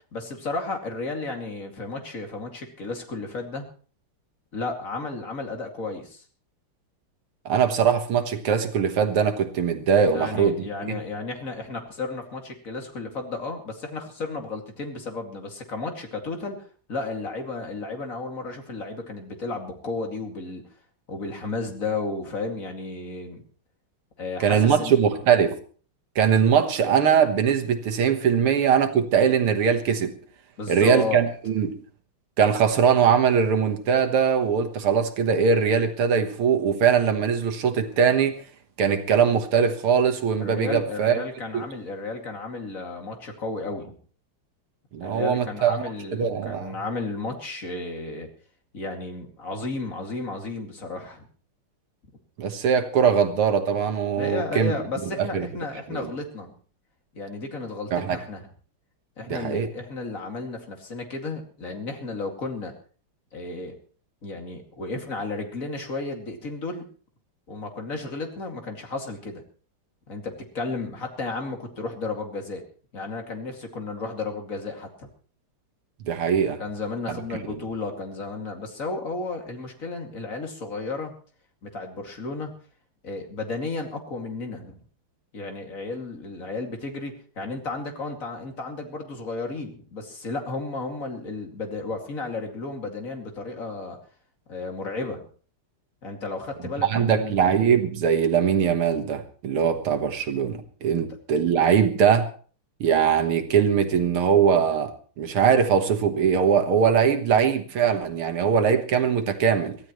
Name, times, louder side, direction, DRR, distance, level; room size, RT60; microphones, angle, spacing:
voice 1, 0.1-3.7 4.5-6.2 10.0-20.6 21.1-23.4 24.2-25.0 30.6-31.2 40.4-43.9 45.0-48.3 48.7-51.3 54.1-56.5 57.1-58.5 59.2-62.7 63.3-63.7 64.2-66.8 67.5-69.4 70.1-72.6 72.9-75.1 76.6-81.2 81.6-82.5 83.0-84.8 85.3-94.0 94.5-95.3 96.0-97.4 101.0-101.1, left 3 dB, 40° left, 3 dB, 2.7 m, -33 dB
voice 2, 7.5-11.0 24.4-25.6 26.2-30.1 30.7-31.7 32.4-38.4 38.8-41.2 41.5-41.6 44.9-45.8 46.1-46.7 52.4-54.8 55.2-55.5 55.9-56.1 57.9-58.2 59.3-59.7 76.0-76.6 96.8-102.3 102.8-109.8, right 7 dB, 80° right, 6 dB, 2.3 m, -21 dB
23.0 x 15.0 x 3.1 m, 0.41 s
omnidirectional pair, 2.4 m